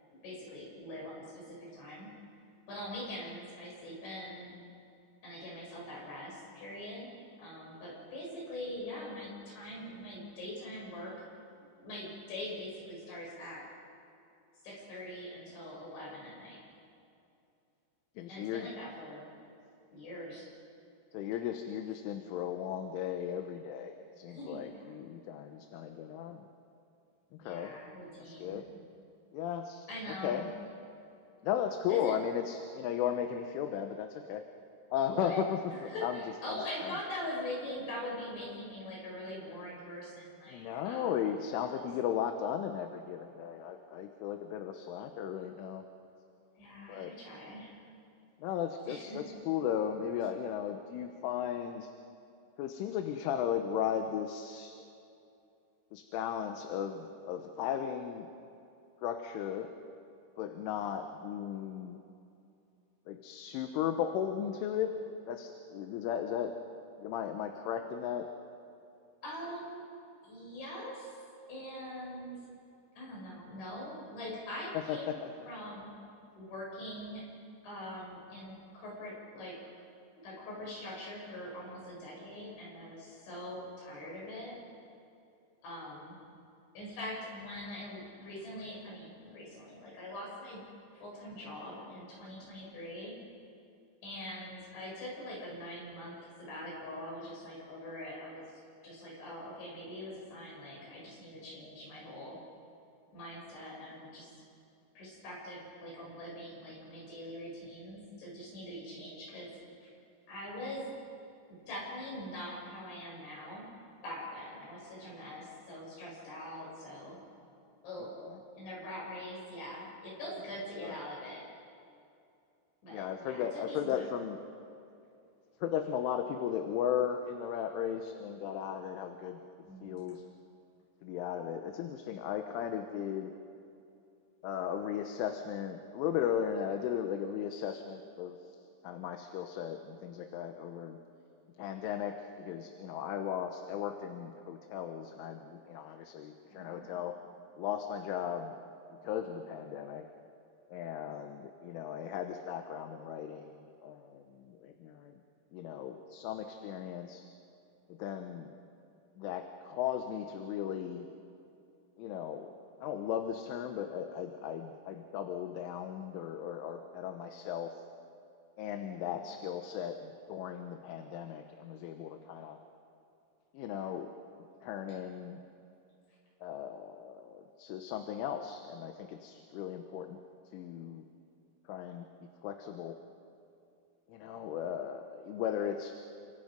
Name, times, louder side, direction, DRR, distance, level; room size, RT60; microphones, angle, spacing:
voice 1, 0.2-2.1 2.7-4.5 5.2-7.1 7.4-11.1 11.8-13.6 14.6-16.6 18.3-19.2 19.9-20.5 24.3-24.9 27.4-28.6 29.9-30.5 31.9-32.1 35.1-35.4 35.7-41.8 46.6-47.8 48.9-49.3 69.2-69.8 70.2-71.2 71.5-72.4 73.0-75.1 75.5-75.9 76.4-77.2 77.6-79.5 80.2-84.6 85.6-86.2 86.7-90.6 90.9-93.1 94.0-98.4 98.8-102.4 103.1-104.3 105.0-109.5 109.8-110.0 110.3-110.9 111.7-113.7 114.0-117.2 117.8-118.1 118.5-121.4 122.8-124.0 129.6-130.1 146.5-147.1 168.8-169.1, left 1 dB, 70° left, -4 dB, 9.6 m, -43 dB
voice 2, 18.2-18.7 21.1-26.5 27.3-27.7 28.2-28.6 29.3-30.5 31.4-34.4 34.9-36.2 36.5-36.9 40.5-45.8 46.9-47.2 48.4-51.9 52.6-54.8 55.9-58.3 59.0-59.7 60.4-62.0 63.1-64.9 65.3-66.5 67.0-68.3 74.9-75.3 118.2-118.4 120.8-121.0 122.9-124.4 125.6-129.4 129.8-130.2 131.0-133.3 134.4-138.4 138.8-141.0 141.6-147.2 147.6-148.5 149.0-150.0 150.7-155.2 155.5-157.3 157.9-158.5 159.2-161.1 162.0-162.5 162.8-167.8 168.6-172.6 173.5-174.1 174.6-175.4 176.4-180.2 180.5-181.1 181.7-182.1 182.4-183.0 184.1-186.0, left 9 dB, 85° left, 6 dB, 3.5 m, -36 dB
28.5 x 26.5 x 5.2 m, 2.6 s
omnidirectional pair, 5.5 m